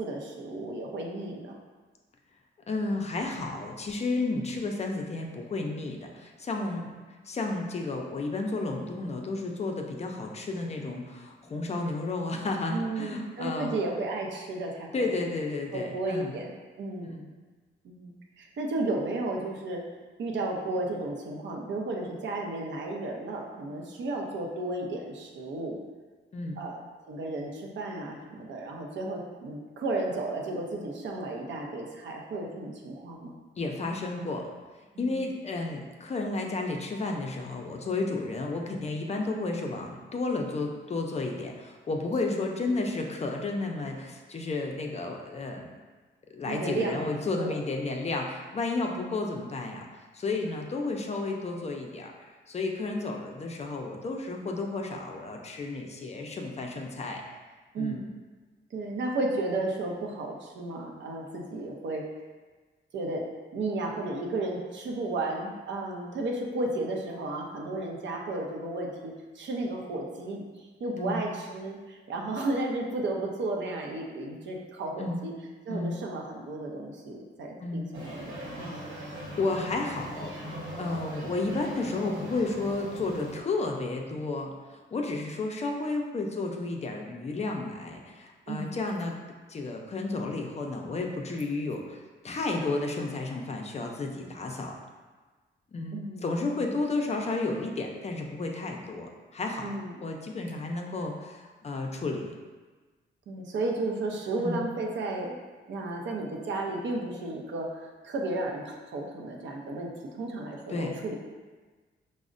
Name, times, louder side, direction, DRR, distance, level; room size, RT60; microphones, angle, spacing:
voice 1, 0.0-1.6 6.6-6.7 12.7-15.3 15.7-17.1 17.8-18.1 18.4-19.8 20.2-25.8 26.6-33.3 34.9-35.2 42.3-42.4 46.5-47.0 47.4-47.5 48.9-49.1 57.7-58.0 58.7-62.0 62.9-63.2 63.5-75.3 75.7-78.8 88.5-88.7 95.9-96.2 99.6-99.9 103.3-105.4 105.7-111.2, right 2 dB, 70° right, 0 dB, 0.6 m, -33 dB
voice 2, 2.7-13.7 14.9-16.3 17.0-17.3 26.3-26.6 33.6-34.5 35.0-45.7 46.3-49.8 50.1-57.2 57.8-58.0 71.0-71.2 75.0-75.2 75.7-76.0 77.6-77.9 78.7-89.2 89.5-94.8 95.7-99.7 100.0-102.3 104.4-104.6 110.7-110.9, left 3 dB, 35° left, 1 dB, 0.4 m, -32 dB
sound 1, 77.9-83.4, equal, 90° right, 1.0 m, -40 dB
5.0 x 2.0 x 2.5 m, 1.3 s
cardioid pair, 100°, 20 cm